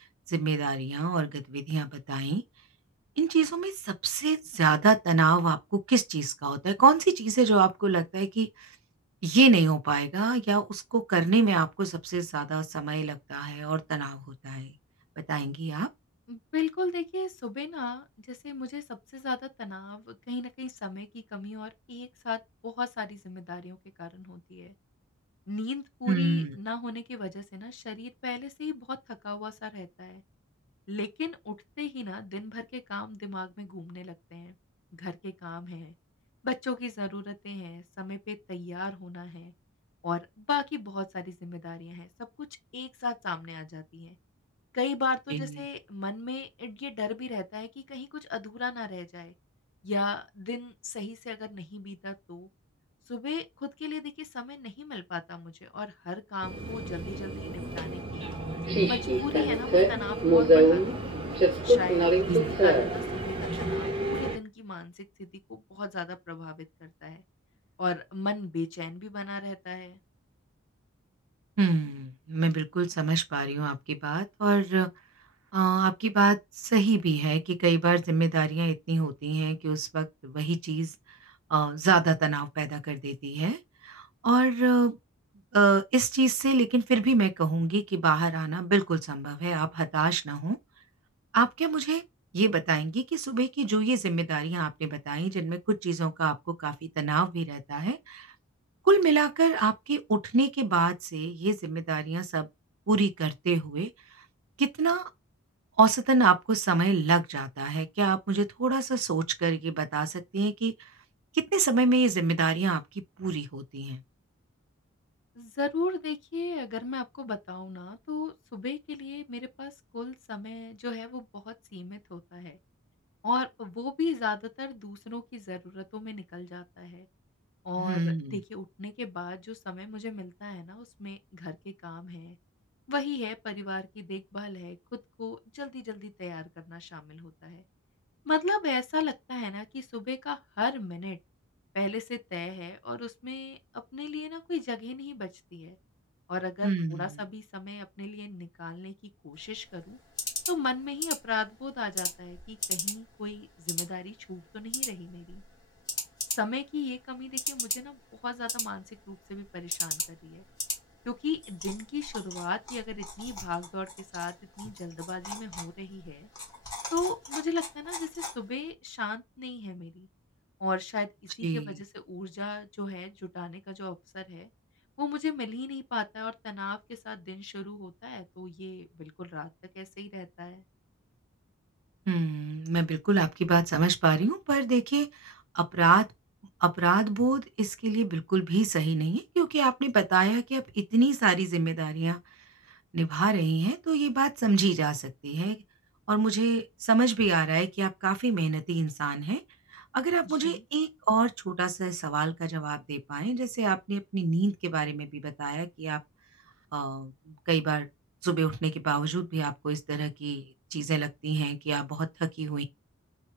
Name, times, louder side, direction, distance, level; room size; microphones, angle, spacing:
voice 1, 0.3-2.4 3.2-8.5 9.2-14.7 15.3-15.9 26.1-26.5 45.3-45.5 62.3-62.6 71.6-74.9 75.5-76.4 76.6-80.9 81.5-85.0 85.5-90.6 91.3-92.0 92.3-98.3 98.8-102.5 102.9-103.9 104.6-105.0 105.8-110.7 111.3-112.8 113.2-114.0 127.8-128.4 146.6-147.1 171.4-171.7 182.1-186.1 186.6-192.2 192.9-195.6 196.1-199.4 199.7-206.0 206.7-207.9 208.2-210.5 210.7-212.6, right 4 dB, 85° right, 0.6 m, -26 dB
voice 2, 16.3-24.7 25.5-29.0 29.2-30.2 30.9-34.6 34.9-35.9 36.4-39.5 40.0-42.1 42.4-42.5 42.7-44.2 44.7-49.3 49.8-52.5 53.1-58.3 58.8-61.3 61.6-62.4 62.6-67.2 67.8-70.0 115.4-122.6 123.2-127.1 127.6-132.4 132.9-137.6 138.3-141.2 141.7-145.8 146.3-148.9 149.2-150.0 150.5-155.4 156.4-160.4 161.1-166.3 166.9-170.1 170.6-171.1 171.4-174.5 175.0-179.5 179.7-180.6 200.2-200.6, left 4 dB, 60° left, 0.6 m, -36 dB
Subway metro underground, 56.4-64.4, right 1 dB, 25° right, 0.6 m, -25 dB
sound 1, 149.3-168.7, left 2 dB, 20° left, 1.2 m, -39 dB
4.3 x 2.0 x 3.0 m
head